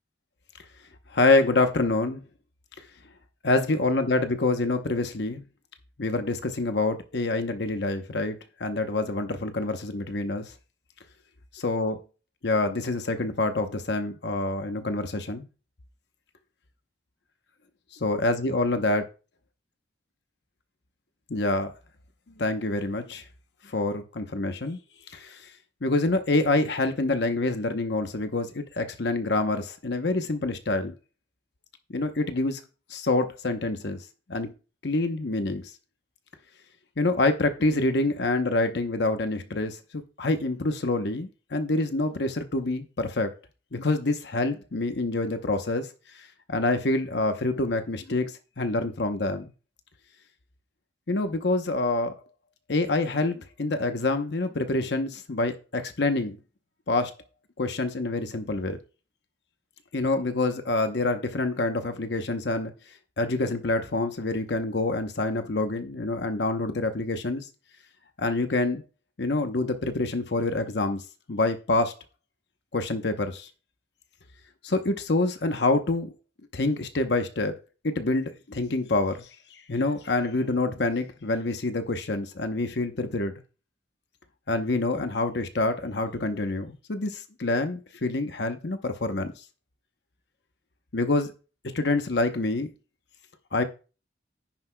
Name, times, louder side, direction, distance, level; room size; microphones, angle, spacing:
voice 1, 1.1-2.2 3.4-5.4 6.0-10.5 11.6-12.0 12.4-15.5 18.0-19.0 21.3-21.7 22.4-23.2 23.6-24.8 25.1-25.5 25.8-30.9 31.9-32.6 32.9-34.5 34.8-35.6 37.0-39.8 40.2-43.3 43.7-45.9 46.1-49.5 51.1-52.1 52.7-56.4 56.9-57.1 57.6-58.8 59.9-62.7 63.2-67.5 68.2-68.8 69.2-71.0 71.3-71.9 72.7-73.5 74.6-76.1 76.5-77.5 77.8-79.3 79.7-83.3 84.5-89.4 90.9-91.3 91.7-92.7 93.5-93.6, left 2 dB, 60° left, 0.9 m, -26 dB
10.5 x 9.7 x 2.2 m
head